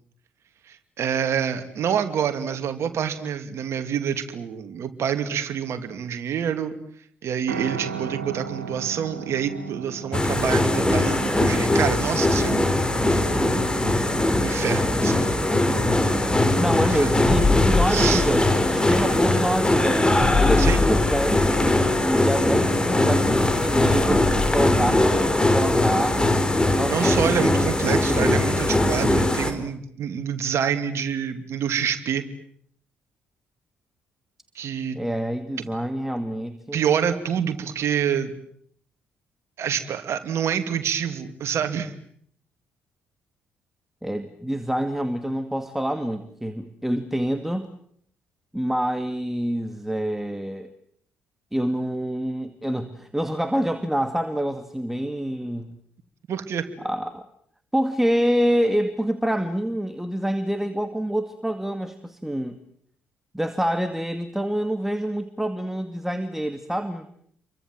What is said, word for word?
É, não agora, mas uma boa parte da minha, da minha vida, tipo, meu pai me transferiu uma, um dinheiro, e aí ele tinha que botar como doação, e aí doação é um trabalho, e, cara, nossa senhora, inferno, assim. Não, é mesmo, e nós, tem uma coisa, nós, eu sei que o pé, e até colocar, colocar, não só ele é muito complexo, ele é muito articulado, ele tem um design de Windows X P que é, e design realmente piora tudo porque não é intuitivo, sabe? É, design realmente eu não posso falar muito, porque eu entendo, mas é, eu, não, eu não eu não sou capaz de opinar, sabe? Um negócio assim bem... Por quê? Ah, Porque, porque para mim, o design dele é igual como outros programas, tipo assim, dessa área dele. Então eu não vejo muito problema no design dele, sabe?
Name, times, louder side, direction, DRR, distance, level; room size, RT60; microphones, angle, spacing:
voice 1, 0.7-6.8 7.2-12.6 14.4-15.3 16.8-17.1 17.9-18.3 20.6-20.8 26.9-32.3 34.5-35.0 36.7-38.3 39.6-41.9 56.3-56.7, right 8 dB, 55° right, 8 dB, 2.6 m, -27 dB
Piano, 7.5-15.7, right 6 dB, 85° right, 2.2 m, -39 dB
sound 1, 10.1-29.5, left 2 dB, 15° left, 4.4 m, -20 dB
voice 2, 16.6-20.1 20.4-26.3 26.8-28.4 34.9-36.8 44.0-47.7 48.5-50.7 51.5-55.8 56.8-57.3 57.7-62.6 63.3-67.1, equal, 5° right, 9 dB, 2.2 m, -26 dB
29.5 x 24.0 x 7.7 m, 0.66 s
hypercardioid pair, 45°, 5 cm